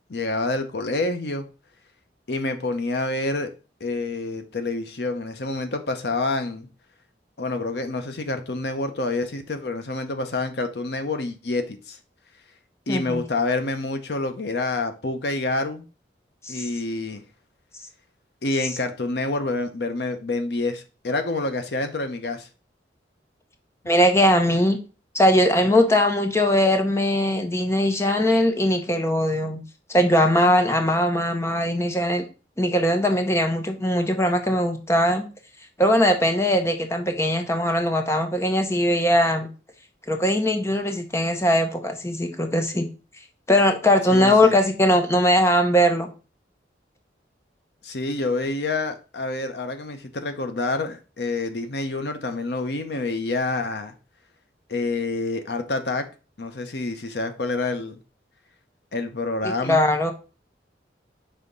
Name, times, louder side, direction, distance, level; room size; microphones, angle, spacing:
voice 1, 0.1-1.4 2.3-3.5 3.8-6.7 7.4-12.0 12.9-15.8 16.5-17.2 18.4-22.5 44.1-44.5 47.8-53.9 54.7-56.1 56.4-58.0 58.9-59.8, left 2 dB, 65° left, 0.8 m, -27 dB
voice 2, 12.9-13.2 16.4-16.7 23.9-24.8 25.1-29.6 29.9-32.2 32.6-35.3 35.8-39.5 40.1-42.9 43.5-46.1 59.4-60.1, left 1 dB, 15° left, 0.9 m, -20 dB
5.6 x 3.6 x 5.3 m
head